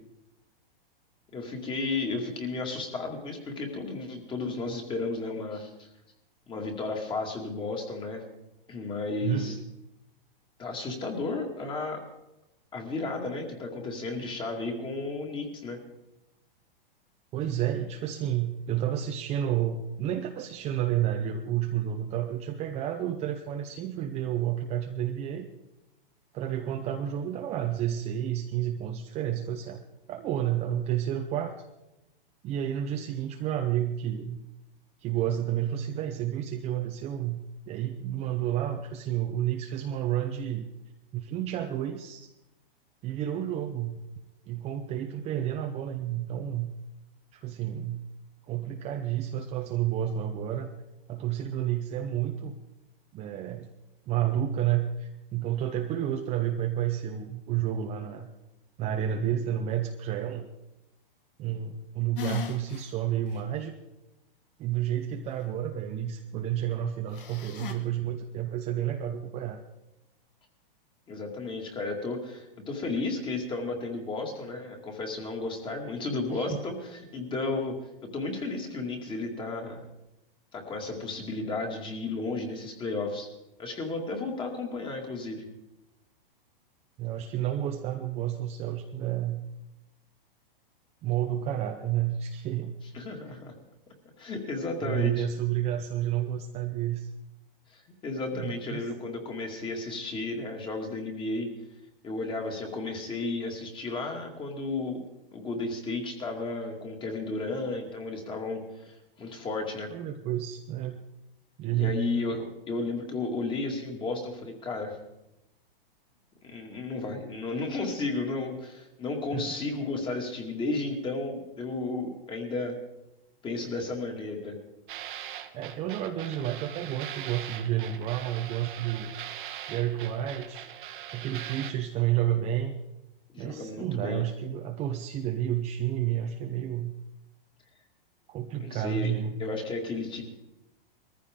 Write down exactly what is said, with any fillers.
Eu fiquei, eu fiquei meio assustado com isso, porque todo, todos nós esperamos, né, uma, uma vitória fácil do Boston, né? Mas Uhum. tá assustador a, a virada, né, que tá acontecendo de chave aí com o Knicks, né? Pois é, tipo assim, eu tava assistindo, nem tava assistindo, na verdade, o último jogo. Eu, tava- eu tinha pegado o telefone assim, fui ver o aplicativo da N B A para ver quando tava o jogo, tava lá, dezesseis, quinze pontos de diferença. Eu falei assim, ah, acabou, né? Tava no terceiro quarto. E aí no dia seguinte, meu amigo que, que gosta também, falou assim, daí, você viu isso aqui que aconteceu? E aí me mandou lá, tipo assim, o, o Knicks fez uma run de vinte a dois e virou o jogo. E com o Tatum perdendo a bola ainda. Então, tipo assim, complicadíssima a situação do Boston agora. A torcida do Knicks é muito é, maluca, né? Então, tô até curioso para ver como é que vai ser o, o jogo lá na, na arena deles, né, no México, que já é um, um, um lugar por si só meio mágico. E do jeito que tá agora, velho, o Knicks podendo chegar na final de conferência depois de muito tempo, vai ser bem legal de acompanhar. Exatamente, cara. Eu tô, eu tô feliz que eles estão batendo o Boston, né? Eu confesso não gostar muito do Boston. Então, eu tô muito feliz que o Knicks ele tá, tá com essa possibilidade de ir longe nesses playoffs. Acho que eu vou até voltar a acompanhar, inclusive. Eu acho que não gostar do Boston Celtics é molda o caráter, né? Acho que também tem essa Exatamente. obrigação de não gostar deles. Exatamente. Eu lembro Mas, quando eu comecei a assistir, né, jogos da N B A, eu olhava assim, eu comecei a assistir lá quando o Golden State estava com o Kevin Durant, então eles estavam muito forte, né? logo depois, né? E Uhum. aí eu, eu lembro que eu olhei assim o Boston e falei, cara, não não vai, não, não consigo, não, não consigo gostar desse time. Desde então eu ainda penso dessa maneira. É, tem uns jogadores de lá que eu até gosto. Eu gosto do Jaylen Brown, eu gosto do Derrick White. Aquele Pritchard também joga bem. Joga Mas não muito dá, eu acho que bem. a torcida ali, o time, eu acho que é meio Não complicado sei, de. eu acho que é aquele tipo.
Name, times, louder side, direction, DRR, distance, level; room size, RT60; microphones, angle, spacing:
voice 1, 1.3-5.9 6.5-8.3 8.7-9.6 10.6-12.0 12.7-15.8 71.1-79.8 80.5-83.3 83.6-85.5 92.9-93.5 94.2-95.3 97.7-101.5 102.0-105.0 105.3-108.9 109.2-109.9 111.7-115.0 116.4-122.8 123.4-124.6 133.3-134.3 138.6-139.1 139.4-140.2, left 3 dB, 15° left, 2 dB, 2.2 m, -33 dB
voice 2, 9.2-9.6 17.3-25.5 26.3-29.8 30.1-31.5 32.4-34.4 35.0-37.4 37.7-40.6 41.1-42.3 43.0-44.0 44.5-46.7 47.3-48.0 48.5-50.7 51.1-52.5 53.1-53.7 54.1-58.3 58.8-60.5 61.4-63.7 64.6-69.6 76.3-76.5 87.0-89.4 91.0-92.7 94.8-97.1 98.3-98.9 109.9-111.0 111.6-112.0 119.3-119.6 125.5-129.1 129.7-130.7 131.1-132.8 133.4-136.9 138.3-139.4, right 11 dB, 20° right, 3 dB, 0.8 m, -30 dB
Nose Blowing, 62.2-62.9 63.3-63.4 67.1-67.7, left 11 dB, 65° left, 2.2 m, -37 dB
sound 1, 124.9-131.7, right 11 dB, 60° right, 1.4 m, -41 dB
20.5 x 14.5 x 3.7 m, 0.92 s
hypercardioid pair, 150°, 29 cm